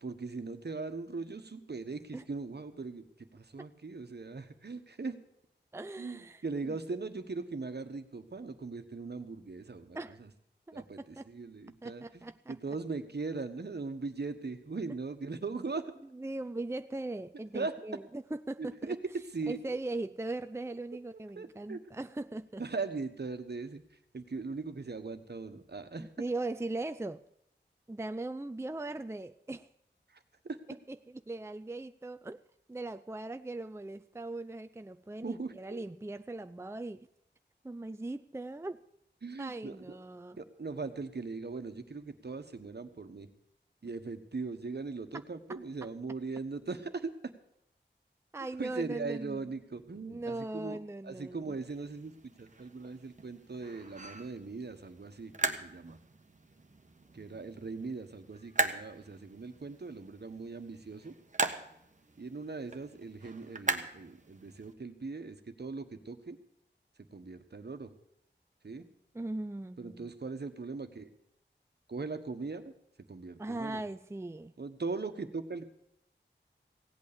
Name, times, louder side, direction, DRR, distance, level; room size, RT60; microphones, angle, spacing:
voice 1, 0.0-3.0 3.3-5.2 6.0-10.3 10.7-15.9 17.5-17.7 18.6-19.8 21.3-21.8 22.6-23.8 24.1-26.1 30.1-30.2 30.4-30.6 35.2-35.8 39.2-40.0 40.4-43.3 43.8-47.1 48.6-56.0 57.1-61.1 62.2-66.4 67.1-67.9 68.6-68.9 69.8-71.1 71.9-72.7 73.1-73.8 74.6-75.6, right 4 dB, 60° right, 8 dB, 1.4 m, -40 dB
voice 2, 5.7-6.8 9.9-10.2 10.7-11.3 11.8-12.6 16.1-18.7 19.5-22.6 26.0-27.2 27.9-29.7 30.7-30.8 31.3-32.4 32.7-37.1 37.6-38.8 39.4-40.4 48.3-49.5 50.0-51.6 69.1-70.1 73.4-74.5, right 2 dB, 15° right, 11 dB, 0.5 m, -39 dB
sound 1, 51.5-64.7, right 3 dB, 40° right, 1.3 m, -39 dB
17.0 x 8.5 x 6.8 m, 0.77 s
wide cardioid pair, 65°, 19 cm